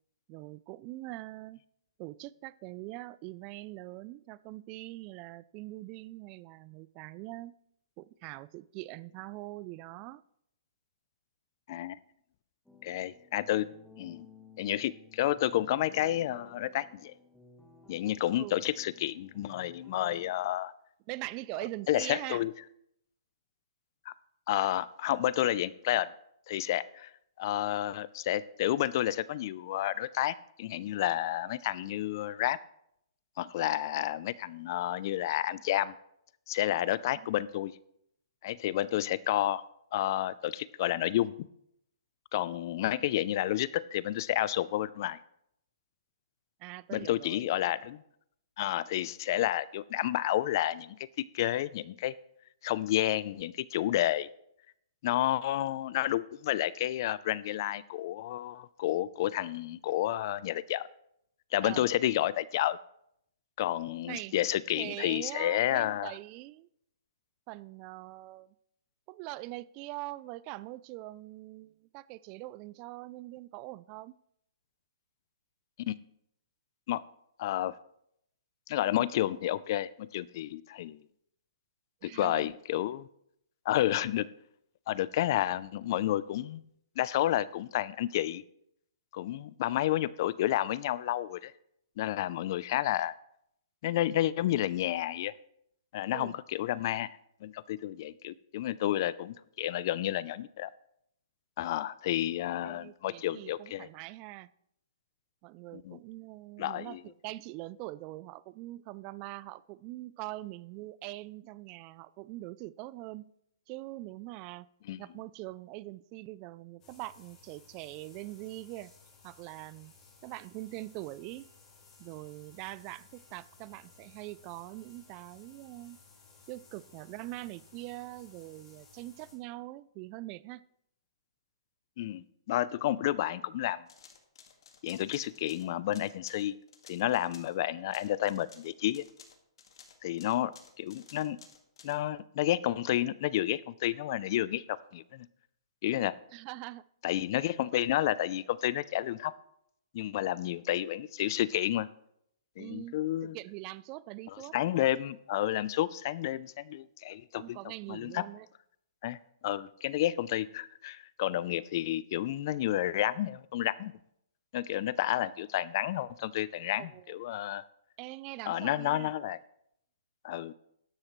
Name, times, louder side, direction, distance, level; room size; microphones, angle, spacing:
voice 1, 0.3-1.6 2.0-7.5 8.0-10.2 18.3-18.5 21.1-22.4 37.2-37.3 46.6-47.4 61.6-61.9 64.1-64.3 64.7-66.7 67.5-68.5 69.1-74.2 82.0-82.5 96.1-96.4 102.6-104.5 105.4-113.3 113.7-114.7 115.0-118.9 119.2-119.9 120.2-121.5 122.0-126.0 126.5-130.6 140.4-140.5 146.3-146.8 152.6-153.0 153.2-154.6 157.4-158.5 166.8-167.2 168.0-169.1, right 19 dB, 30° right, 0.3 m, -43 dB
sound 1, 12.7-20.3, left 5 dB, ahead, 1.1 m, -56 dB
voice 2, 12.8-13.7 14.0-14.3 14.6-17.1 17.9-20.7 21.9-22.5 24.1-24.2 24.5-26.1 26.5-27.1 27.4-32.6 33.4-35.9 36.5-37.7 38.4-39.6 39.9-41.3 42.3-45.2 46.9-48.0 48.6-51.1 51.3-52.1 52.6-54.3 55.0-60.9 61.5-62.8 63.6-66.1 75.9-76.0 76.9-77.0 77.4-77.7 78.7-81.0 82.0-83.1 83.7-84.3 84.9-86.6 87.0-88.4 89.1-91.5 92.0-93.1 93.8-95.3 95.9-100.7 101.6-103.9 105.7-106.0 106.6-107.0 114.9-115.0 132.0-133.8 134.8-136.5 136.9-139.0 140.0-141.4 141.8-145.3 145.8-146.1 147.0-149.3 149.9-151.9 152.6-153.4 154.3-157.6 157.9-158.2 159.0-159.2 159.4-163.9 164.5-167.6 168.5-169.4 170.2-170.5, left 13 dB, 45° left, 0.4 m, -30 dB
sound 2, 116.8-129.3, left 4 dB, 20° left, 3.2 m, -59 dB
sound 3, 133.9-137.6 137.9-142.0, left 6 dB, 65° left, 1.8 m, -55 dB
13.0 x 9.9 x 3.1 m
hypercardioid pair, 145°, 3 cm